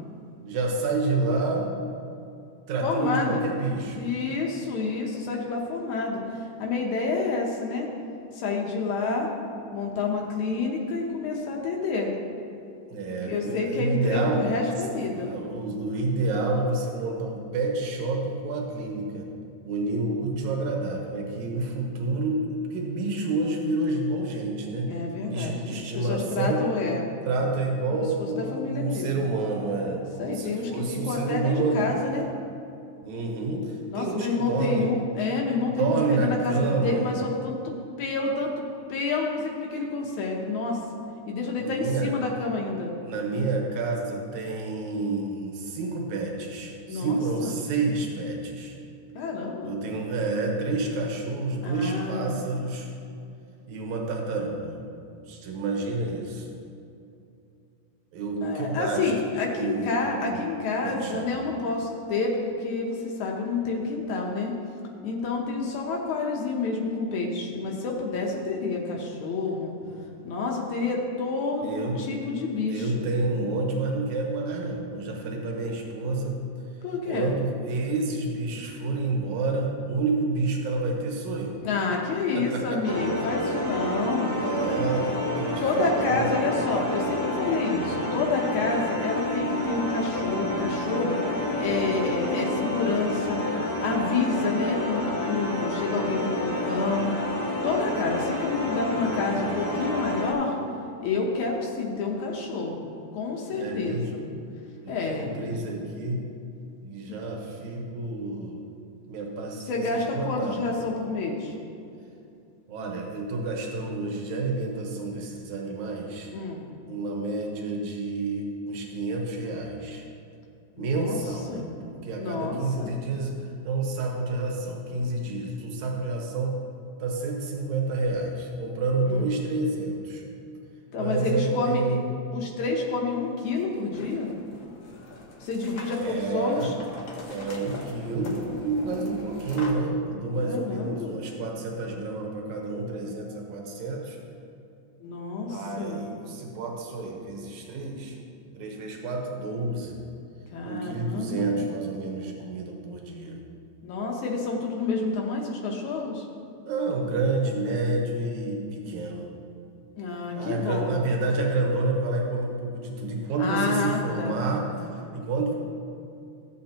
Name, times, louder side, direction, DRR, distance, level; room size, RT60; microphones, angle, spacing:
voice 1, 0.4-1.7 2.7-4.0 12.9-14.5 14.9-19.3 19.7-22.5 22.7-24.9 25.2-26.7 27.2-32.0 33.0-34.9 35.7-37.2 41.6-42.2 43.0-48.8 49.7-52.9 53.7-54.8 55.2-56.5 58.1-59.1 59.5-60.5 60.8-61.4 69.8-70.1 71.6-72.0 72.7-76.4 77.1-81.6 82.3-82.8 84.3-85.1 85.4-86.4 103.5-104.2 104.8-106.2 106.8-108.6 109.1-110.8 112.7-116.3 116.9-120.0 120.8-123.3 123.6-126.6 127.0-130.2 131.0-132.0 136.0-136.8 137.3-144.2 145.5-148.2 148.6-150.0 150.6-153.4 156.7-159.3 160.3-165.6, right 3 dB, 75° right, 0 dB, 2.4 m, -29 dB
voice 2, 2.8-3.4 4.0-6.2 6.6-7.9 8.3-9.3 9.7-12.1 13.2-15.3 24.9-27.0 27.9-29.3 30.2-32.3 33.9-38.6 38.9-40.8 41.3-42.9 46.9-47.6 49.2-49.7 51.6-52.4 58.4-64.5 65.0-69.7 70.2-73.1 76.8-77.3 81.6-84.3 85.6-93.4 93.8-97.1 97.6-100.6 101.0-104.2 104.9-105.5 109.7-111.5 116.3-116.6 120.8-121.2 121.5-121.7 122.2-122.9 129.0-129.3 130.9-131.8 132.3-134.3 135.4-136.8 140.4-141.2 145.0-146.0 150.5-151.6 153.8-156.2 160.0-161.0 163.4-164.4, left 3 dB, 75° left, 0 dB, 2.3 m, -29 dB
sound 1, 82.8-100.3, left 1 dB, 35° left, 0.9 m, -29 dB
sound 2, 133.2-139.7, left 2 dB, 55° left, 1.4 m, -43 dB
15.5 x 7.5 x 2.9 m, 2.6 s
omnidirectional pair, 3.5 m